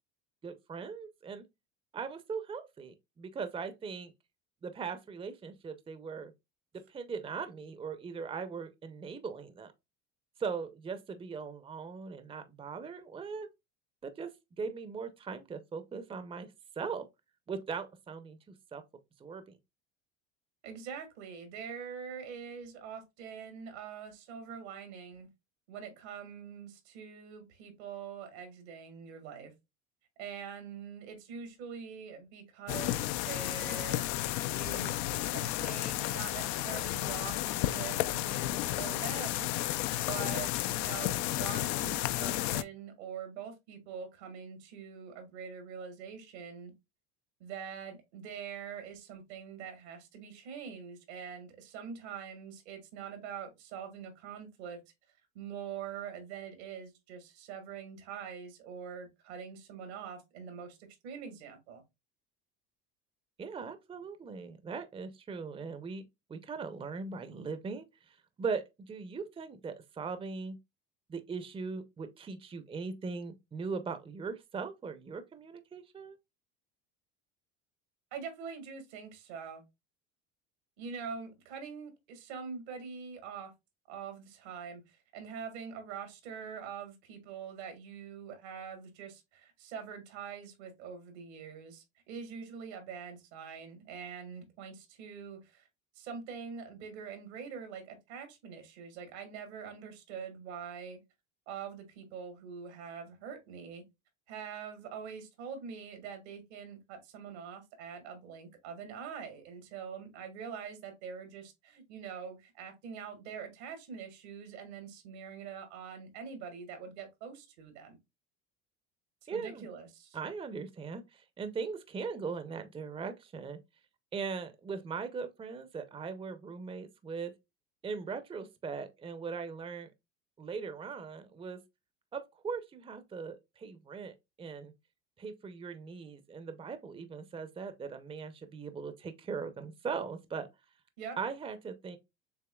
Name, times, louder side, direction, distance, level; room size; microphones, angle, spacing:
voice 1, 0.4-1.4 1.9-4.1 4.6-6.3 6.9-9.7 10.4-13.5 14.0-14.3 14.6-16.5 16.8-17.1 17.5-18.4 18.7-18.8 19.2-19.6 63.4-70.6 71.1-76.2 119.3-119.6 120.1-123.6 124.1-127.3 127.8-129.9 130.4-131.6 132.1-134.7 135.2-140.5 141.2-142.0, right 5 dB, 15° right, 0.6 m, -40 dB
voice 2, 20.6-25.3 25.7-29.5 30.2-34.1 34.3-39.5 39.9-46.7 47.4-54.8 55.4-60.8 61.0-61.8 78.1-79.6 80.8-83.5 83.9-95.7 96.0-101.0 101.5-103.8 104.3-118.0 119.3-120.2 141.0-141.2, right 7 dB, 85° right, 1.8 m, -44 dB
sound 1, 32.7-42.6, left 15 dB, 60° left, 0.4 m, -32 dB
6.9 x 2.8 x 2.2 m
supercardioid pair, 100°, 32 cm